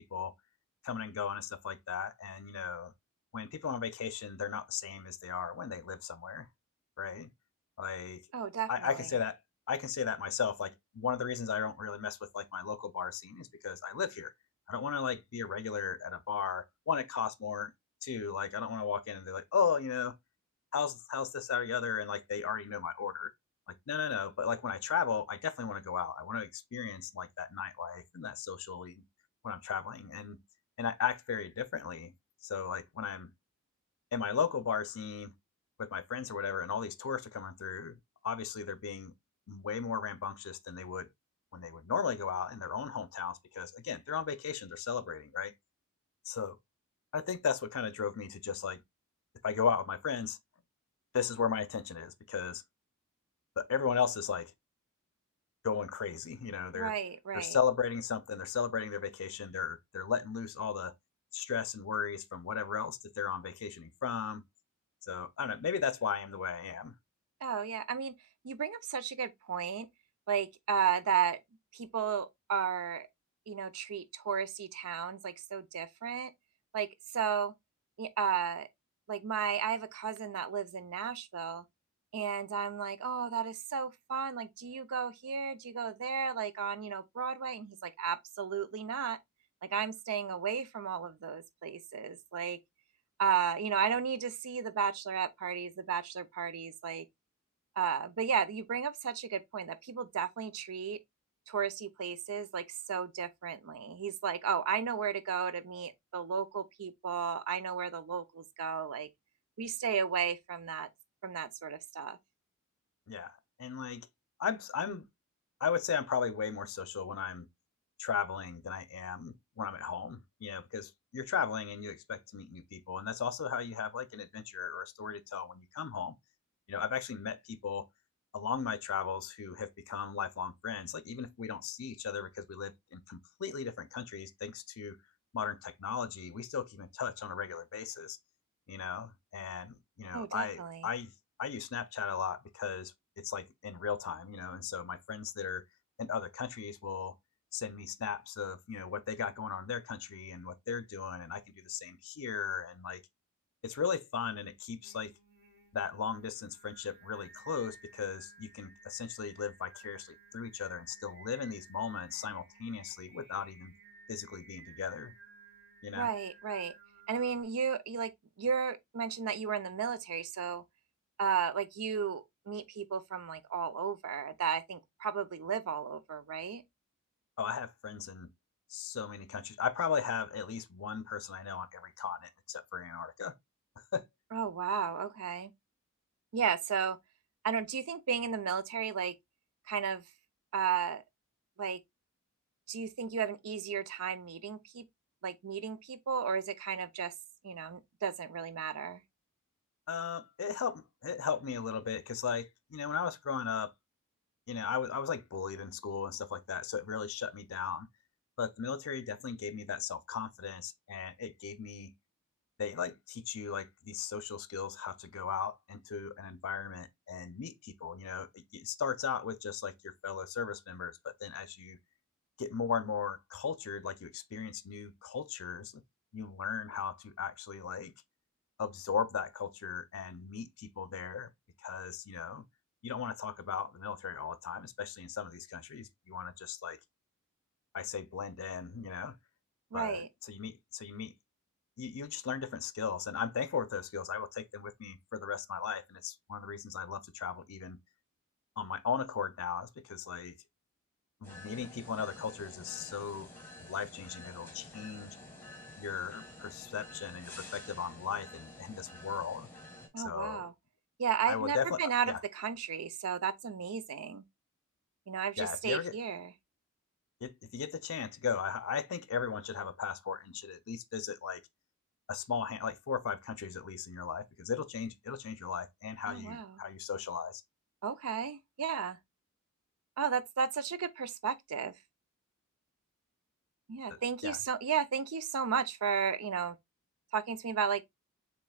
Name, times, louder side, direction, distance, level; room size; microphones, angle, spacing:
voice 1, 0.8-2.9 3.3-6.5 7.0-7.3 7.8-8.2 8.7-9.4 9.7-14.3 14.7-17.7 18.0-20.1 20.7-23.3 23.7-29.0 29.4-30.4 30.8-32.1 32.4-33.3 34.1-35.3 35.8-38.0 38.2-39.1 39.5-41.1 41.5-45.5 46.3-46.6 47.1-48.8 49.4-50.4 51.1-52.6 53.6-54.5 55.6-56.9 57.3-60.9 61.3-64.4 65.1-66.9 113.1-114.1 114.4-115.0 115.6-117.5 118.0-126.1 126.7-127.9 128.3-135.0 135.3-138.2 138.7-141.1 141.4-145.6 146.0-147.1 147.5-153.0 153.6-155.1 155.7-163.7 164.1-165.1 165.8-166.1 177.4-178.3 178.7-183.3 183.9-184.1 199.9-203.7 204.5-207.9 208.4-211.9 212.6-221.8 222.4-225.7 226.1-227.9 228.6-231.3 231.6-232.4 232.8-236.8 237.7-239.2 239.7-241.1 241.8-247.8 248.6-250.4 251.2-253.3 253.6-255.2 255.8-259.5 260.0-260.5 261.3-261.8 262.1-262.2 265.4-266.0 267.2-271.4 272.1-277.4 283.9-284.4, left 7 dB, 70° left, 0.5 m, -36 dB
voice 2, 8.3-9.0 56.7-57.6 67.4-68.1 68.4-69.9 70.3-71.4 71.7-73.1 73.5-76.3 76.7-76.9 77.1-77.5 78.0-78.7 79.1-81.6 82.1-89.2 89.6-92.6 93.2-97.0 97.8-101.0 101.5-109.1 109.6-110.9 111.2-112.2 140.1-140.9 165.9-166.7 167.1-168.1 168.4-170.6 171.2-176.6 184.3-185.5 186.3-187.0 187.4-189.1 189.7-190.0 190.5-191.0 191.6-191.8 192.7-194.8 195.2-197.1 197.4-199.0 239.7-240.1 259.9-260.5 261.0-264.2 265.1-266.3 276.1-276.6 277.8-279.0 280.0-281.7 283.7-286.6 287.1-287.8, right 7 dB, 85° right, 0.5 m, -34 dB
Singing, 154.8-167.4, right 4 dB, 45° right, 1.2 m, -57 dB
sound 1, 251.2-259.9, left 2 dB, 10° left, 1.1 m, -50 dB
7.2 x 3.0 x 2.2 m
head